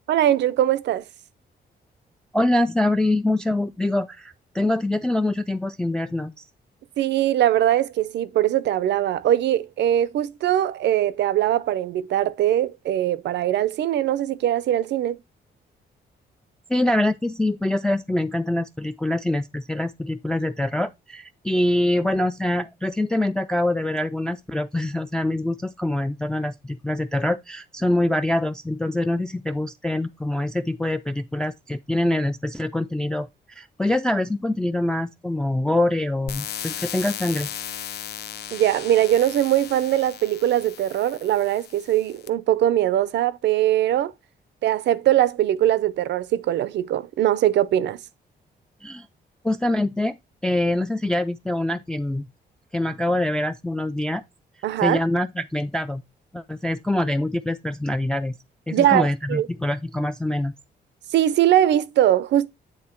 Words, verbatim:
Hola Angel, ¿cómo estás? Hola, Sabri, mucho, digo, tengo, ya tenemos mucho tiempo sin vernos. Sí, la verdad es que sí, por eso te hablaba. Oye, eh, justo eh, te hablaba para invitarte eh, para ir al cine. No sé si quieras ir al cine. Sí, la verdad que sí, pues ya sabes que me encantan las películas y en especial las películas de terror. Y bueno, o sea, recientemente acabo de ver algunas, pero pues, o sea, mis gustos como en torno a las películas de terror son muy variados. Entonces, no sé si te gusten como ese tipo de películas que tienen en especial contenido, pues ya sabes, un contenido más como gore o pues que tenga sangre. Ya, mira, yo no soy muy fan de las películas de terror. La verdad es que soy un poco miedosa, pero te acepto las películas de terror psicológico. No sé qué opinas. Justamente, eh, no sé si ya viste una que, m- que me acabo de ver hace unos días, se Ajá. llama Fragmentado, o sea, es como de múltiples personalidades, ese es como Ya, de terror sí. psicológico más o menos. Sí, sí la he visto.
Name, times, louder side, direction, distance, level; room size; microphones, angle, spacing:
voice 1, 0.1-1.0 7.0-15.2 38.5-44.1 44.6-48.0 54.6-55.0 58.7-59.5 61.1-62.5, right 12 dB, 85° right, 0.6 m, -21 dB
voice 2, 2.3-6.4 16.7-37.5 48.8-49.1 49.4-50.2 50.4-52.3 52.7-54.2 54.8-56.0 56.3-58.4 58.7-60.5, left 1 dB, 5° left, 0.3 m, -24 dB
sound 1, 36.3-42.3, left 10 dB, 70° left, 0.6 m, -36 dB
8.8 x 3.7 x 4.4 m
cardioid pair, 135°, 18 cm